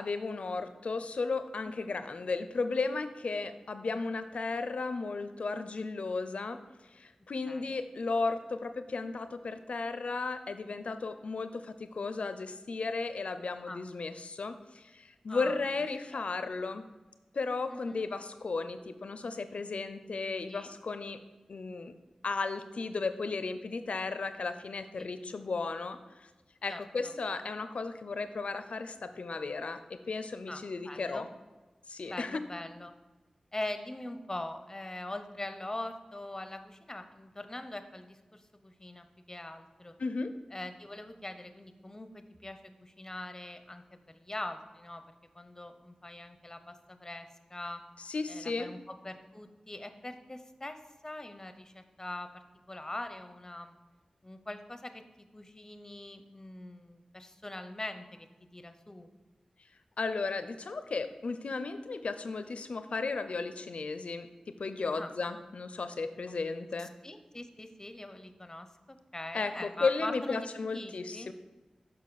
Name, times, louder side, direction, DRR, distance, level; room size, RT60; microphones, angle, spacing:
voice 1, 0.0-6.6 6.9-16.8 17.3-21.2 21.5-21.9 22.2-26.3 26.6-31.3 31.9-32.5 40.0-40.4 48.0-48.7 60.0-64.3 64.6-66.9 69.3-71.3, left 4 dB, 75° left, 10 dB, 0.5 m, -35 dB
voice 2, 7.5-7.8 13.7-13.8 15.3-15.6 16.1-16.5 17.7-18.0 20.5-20.7 25.0-25.1 26.7-27.1 30.5-31.3 32.0-32.9 33.5-39.9 40.5-45.0 45.3-47.8 48.3-52.4 52.7-53.8 54.2-59.1 65.0-65.1 66.8-71.3, left 1 dB, 25° left, 8 dB, 0.7 m, -43 dB
6.5 x 5.5 x 4.0 m, 1.2 s
cardioid pair, 50°, 2 cm